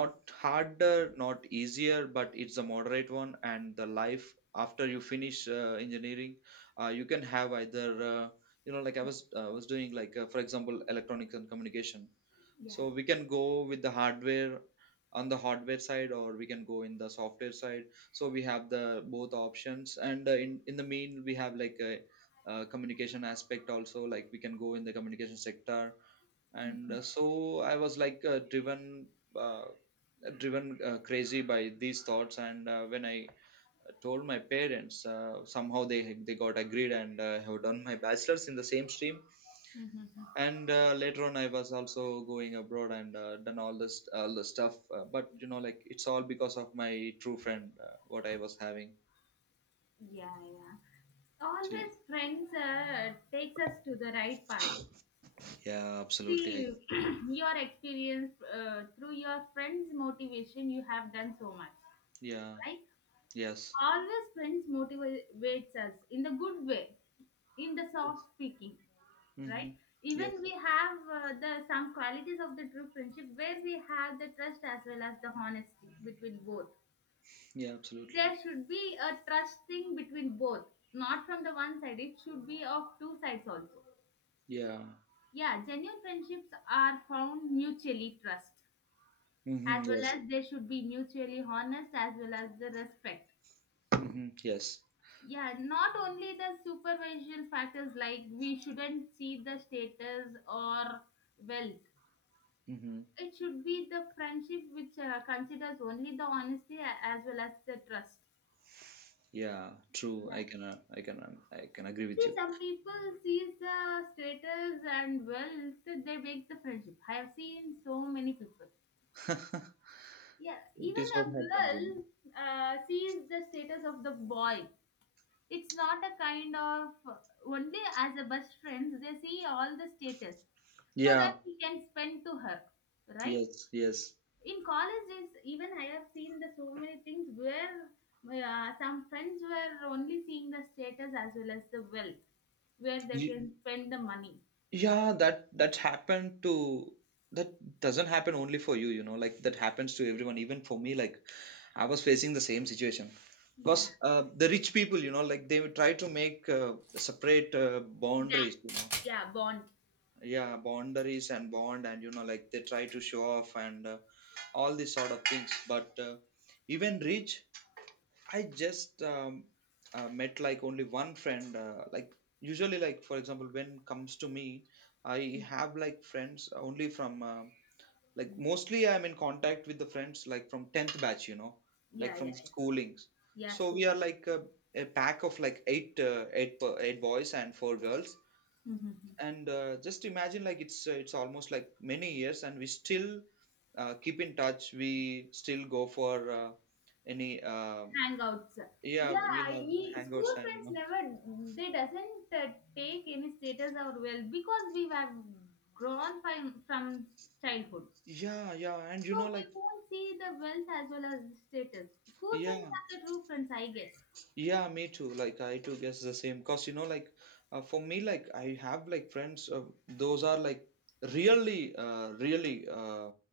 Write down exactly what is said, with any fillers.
not harder, not easier, but it's a moderate one. And the life after you finish uh, engineering, uh, you can have either uh, you know like I was uh, was doing like uh, for example electronics and communication. Yeah. So we can go with the hardware on the hardware side, or we can go in the software side. So we have the both options, and uh, in in the mean we have like a, uh communication aspect also, like we can go in the communication sector. And uh, so I was like uh, driven uh, driven uh, crazy by these thoughts. And uh, when I told my parents, uh, somehow they they got agreed, and uh, have done my bachelor's in the same stream. Mm-hmm. And uh, later on I was also going abroad and uh, done all this all the stuff, uh, but you know like it's all because of my true friend, uh, what I was having. Yeah, yeah. So Always friends uh, takes us to the right path. yeah, absolutely. See, your experience uh, through your friends' motivation, you have done so much, Yeah. right? Yes. Always friends motivates us in the good way, in the Yes. soft speaking, right? Mm-hmm. Even Yes. we have uh, the some qualities of the true friendship where we have the trust as well as the honesty between both. Yeah, absolutely. There should be a trusting between both, not from the one side. It should be of two sides also. Yeah. Yeah, genuine friendships are found mutually trust, Mm-hmm. as well Yes. as they should be mutually honest, as well as the respect. Mm-hmm. Yes. Yeah, not only the superficial factors, like we shouldn't see the status or wealth. Mm-hmm. It should be the friendship which uh, considers only the honesty a- as well as the trust. Yeah, true. Yeah. I can uh, I can um, I can agree with See, you. some people sees the status and wealth, they make the friendship. I have seen so many people. Yeah, It even is what a happens. girl uh, sees the status of the boy. It's not a kind of only as a best friends. They see all the status so that Yeah. he can spend to her, right? Yes. Yes. In college days, even I have seen the so many things where uh, some friends were only seeing the status as well as the wealth, where they can spend the money. Yeah, that that happened to that doesn't happen only for you, you know, like that happens to everyone, even for me. Like I was facing the same situation Yeah, because uh, the rich people, you know, like they would try to make uh, separate uh, boundaries, you know. yeah, bond. Yeah, boundaries and bond, and you know, like they try to show off and uh, all these sort of things. But uh, even rich, I just um, uh, met like only one friend. Uh, like usually, like for example, when comes to me, I have like friends only from um like mostly I'm in contact with the friends like from tenth batch, you know, like Yeah, from yeah, yeah. schoolings. Yeah, So we same. are like a, a pack of like eight, uh, eight, per- eight boys and four girls. Mm-hmm. And uh, just imagine like it's uh, it's almost like many years, and we still uh, keep in touch. We still go for uh, any uh, Hangouts. yeah, you Yeah, know, he, hangouts, school and you friends know. never, they doesn't uh, take any status or well because we have grown from, from childhood. Yeah, yeah, and you know, So like we won't see the wealth as well as the status. School friends yeah, are the true friends, I guess. yeah, me too. Like I too guess the same. Cause you know, like uh, for me, like I have like friends. Uh, those are like really, uh, really. Uh,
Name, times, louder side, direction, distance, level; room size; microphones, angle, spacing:
voice 1, 0.0-8.3 8.7-12.1 12.7-14.6 15.1-22.0 22.4-25.9 26.5-29.1 29.3-29.7 30.2-33.3 34.0-39.2 39.5-39.8 40.2-48.9 51.7-51.8 54.6-54.8 55.4-56.6 62.2-62.6 63.3-63.7 69.4-69.7 70.2-70.3 77.3-78.2 84.5-85.0 89.5-90.0 93.9-94.8 95.0-95.2 102.7-103.0 108.7-112.2 119.2-120.3 120.8-121.9 131.0-131.3 133.2-134.1 143.1-143.3 144.7-146.9 147.3-153.3 153.6-158.9 160.2-166.2 166.7-167.9 168.3-169.5 169.9-172.0 172.4-177.5 178.2-181.5 182.0-182.9 183.5-184.5 184.7-188.1 189.2-193.2 193.8-196.5 197.1-197.9 198.8-199.6 199.9-200.4 208.1-209.4 212.3-212.7 214.4-220.6 221.0-223.1, right 5 dB, 45° right, 0.4 m, -35 dB
voice 2, 26.6-27.0 39.7-40.3 50.0-50.8 51.4-54.7 56.3-62.0 62.6-62.8 63.7-67.0 67.6-68.8 69.4-69.7 70.0-76.7 78.1-80.7 80.9-83.8 85.3-88.4 89.7-93.2 95.2-101.0 101.4-101.8 103.2-108.1 110.2-110.4 112.2-118.7 120.4-122.0 122.3-124.7 125.5-130.4 131.0-131.3 131.6-132.7 133.1-133.4 134.4-137.9 138.2-142.2 142.8-144.4 153.6-153.7 158.3-158.5 159.0-159.7 175.3-175.5 178.3-178.4 181.9-182.5 183.4-183.9 188.7-189.2 197.9-198.7 199.0-207.1 207.4-207.9 209.1-211.9 212.2-213.9, left 6 dB, 50° left, 0.4 m, -38 dB
sound 1, 156.8-157.3 158.7-159.1 159.6-159.7 160.9-161.0 161.3-161.4 162.6-163.0, right 2 dB, 10° right, 0.8 m, -41 dB
2.6 x 2.3 x 2.2 m
head